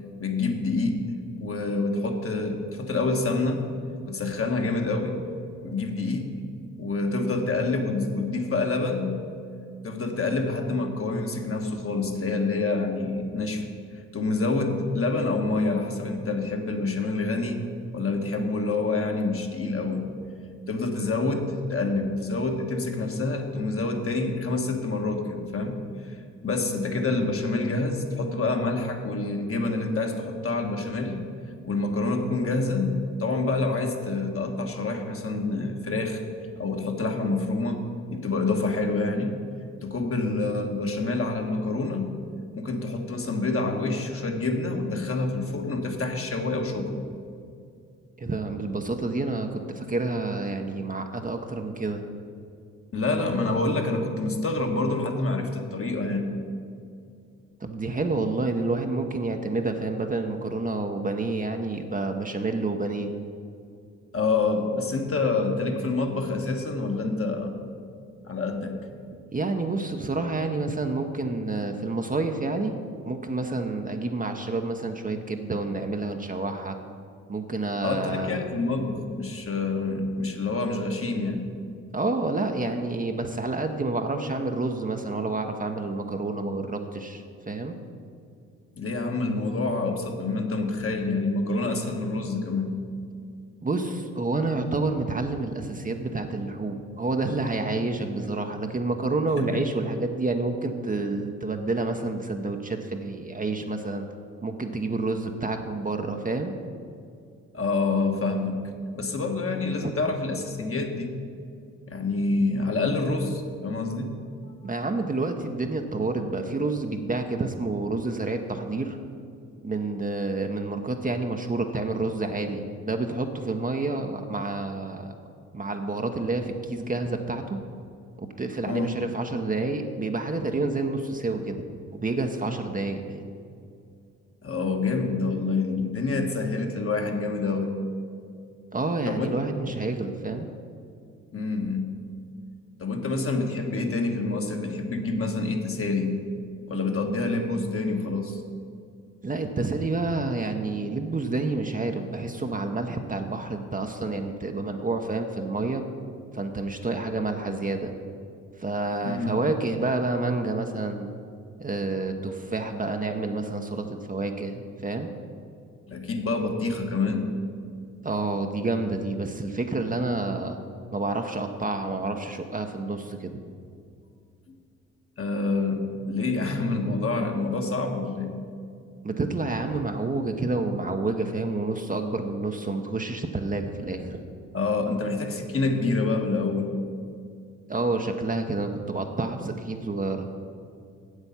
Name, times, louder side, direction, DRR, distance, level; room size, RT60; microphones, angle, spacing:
voice 1, 0.2-1.0 1.4-3.6 4.0-5.2 5.6-6.3 6.8-9.1 9.8-13.7 14.1-17.6 17.9-20.0 20.7-25.7 26.0-26.2 26.4-31.2 31.6-36.2 36.6-37.8 38.1-39.3 39.8-42.1 42.5-47.0 52.9-56.3 64.1-67.5 68.2-68.8 77.8-81.4 88.7-92.7 99.4-99.6 107.5-108.6 108.9-111.2 111.9-114.1 128.6-128.9 134.4-137.8 139.1-139.5 141.3-141.9 142.8-146.1 146.7-148.4 159.0-159.3 165.9-167.3 175.2-178.3 184.5-186.8, left 3 dB, 40° left, 3 dB, 1.4 m, -27 dB
voice 2, 48.2-52.1 57.6-63.1 69.3-72.8 73.0-76.8 77.3-78.4 81.9-87.8 93.6-104.1 104.4-106.5 109.8-109.9 114.6-119.0 119.6-125.1 125.5-127.6 128.2-131.6 131.9-133.2 138.7-140.5 149.2-155.8 156.3-157.9 158.6-161.1 161.6-165.1 168.0-170.6 170.9-173.4 179.0-184.2 187.7-190.3, right 3 dB, 25° right, 5 dB, 0.9 m, -29 dB
8.2 x 8.0 x 5.7 m, 2.3 s
hypercardioid pair, 45°, 35 cm